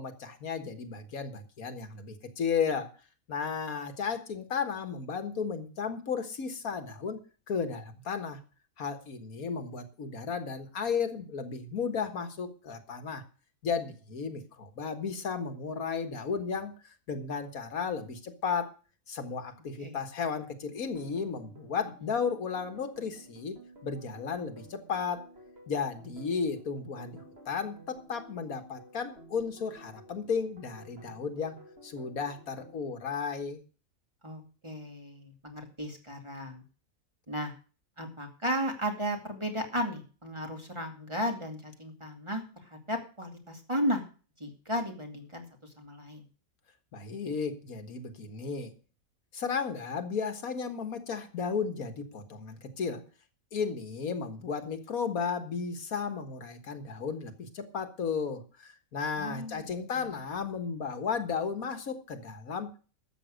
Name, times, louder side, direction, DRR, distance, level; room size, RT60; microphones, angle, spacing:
voice 1, 0.0-2.9 3.3-7.2 7.5-8.4 8.8-13.2 13.6-16.7 17.1-18.7 19.1-25.3 25.7-33.6 46.9-48.7 49.3-53.1 53.5-62.8, left 6 dB, 85° left, 8 dB, 2.0 m, -34 dB
sound 1, 20.8-32.7, equal, 45° right, 2.3 m, -53 dB
voice 2, 34.2-36.6 37.3-37.5 38.0-44.0 44.4-45.4 45.8-46.2 59.2-59.7 59.9-60.2, equal, 20° right, 2 dB, 2.5 m, -34 dB
13.0 x 7.9 x 6.4 m, 0.37 s
omnidirectional pair, 1.5 m